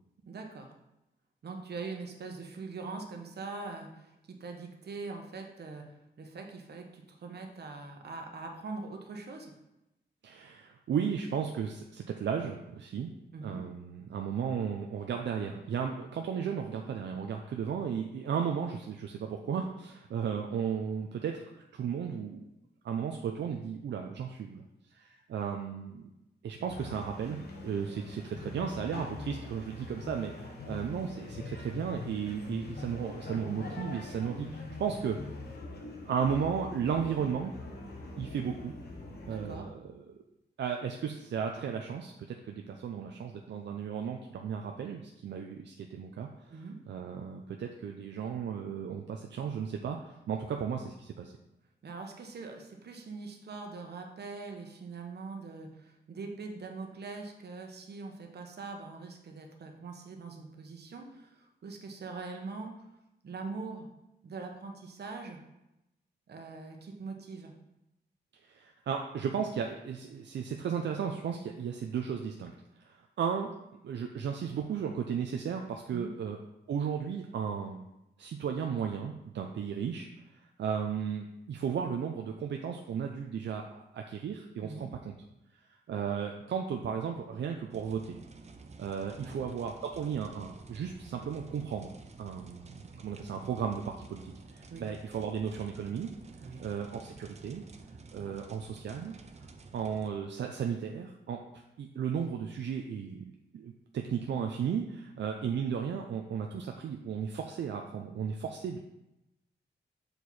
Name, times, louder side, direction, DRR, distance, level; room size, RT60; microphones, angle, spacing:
voice 1, 0.3-0.7 1.4-4.1 4.4-5.8 6.2-9.5 13.3-13.6 39.2-39.7 46.5-46.8 51.8-62.9 63.2-63.9 64.2-65.4 66.3-67.5 75.9-76.1 84.6-84.9 89.2-89.4 94.7-94.8 96.4-96.6, right 4 dB, 65° right, 3 dB, 1.1 m, -42 dB
voice 2, 10.2-13.1 13.4-22.4 22.8-24.6 24.9-26.1 26.4-35.2 36.1-37.5 38.2-38.7 39.3-40.2 40.6-51.3 68.4-73.5 73.8-76.4 76.7-77.8 78.2-80.1 80.6-85.1 85.5-85.6 85.9-88.2 88.8-91.9 92.2-96.1 96.6-97.6 98.1-99.2 99.7-108.8, right 7 dB, 85° right, 3 dB, 0.5 m, -35 dB
sound 1, 26.7-39.6, left 3 dB, 65° left, 1.2 m, -43 dB
sound 2, 87.7-100.1, right 4 dB, 40° right, 0.6 m, -51 dB
6.6 x 4.6 x 4.1 m, 0.91 s
wide cardioid pair, 110°, 18 cm